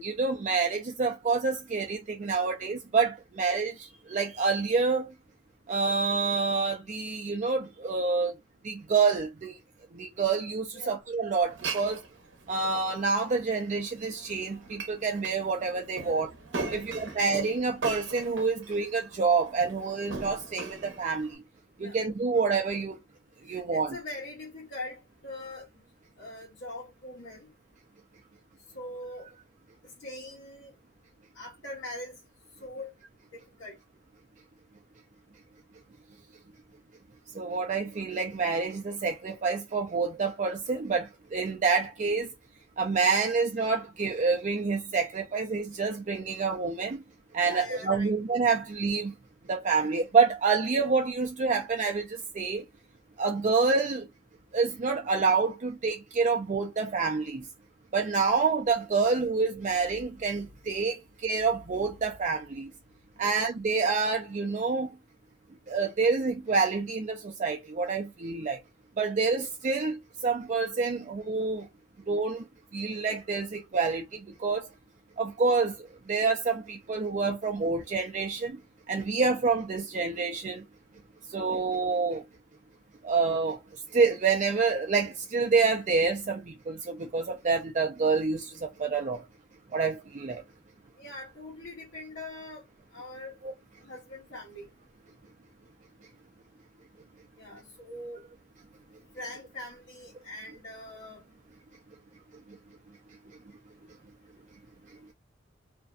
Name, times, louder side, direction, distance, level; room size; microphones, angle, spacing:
voice 1, 0.0-5.1 5.7-8.3 8.6-9.6 9.9-12.0 12.5-16.3 16.7-21.4 21.8-22.9 23.5-23.9 37.3-42.3 42.8-47.0 47.3-49.1 49.5-52.6 53.2-54.1 54.5-57.4 57.9-62.7 63.2-64.9 65.7-68.6 69.0-71.7 72.1-72.4 72.7-74.7 75.2-78.6 78.9-80.6 81.3-82.2 83.0-83.6 83.9-89.2 89.7-90.4 93.4-93.5, right 4 dB, 40° right, 0.4 m, -27 dB
Glass, 11.4-21.4, right 3 dB, 80° right, 0.8 m, -40 dB
voice 2, 16.6-17.2 21.8-22.0 23.5-25.7 26.2-27.4 28.7-29.3 30.0-30.7 31.3-32.2 32.6-32.9 33.3-33.8 47.4-48.1 63.2-63.4 91.0-92.6 92.9-93.3 93.8-94.7 97.4-98.2 99.1-101.2, left 1 dB, 80° left, 1.0 m, -42 dB
2.5 x 2.2 x 2.4 m
head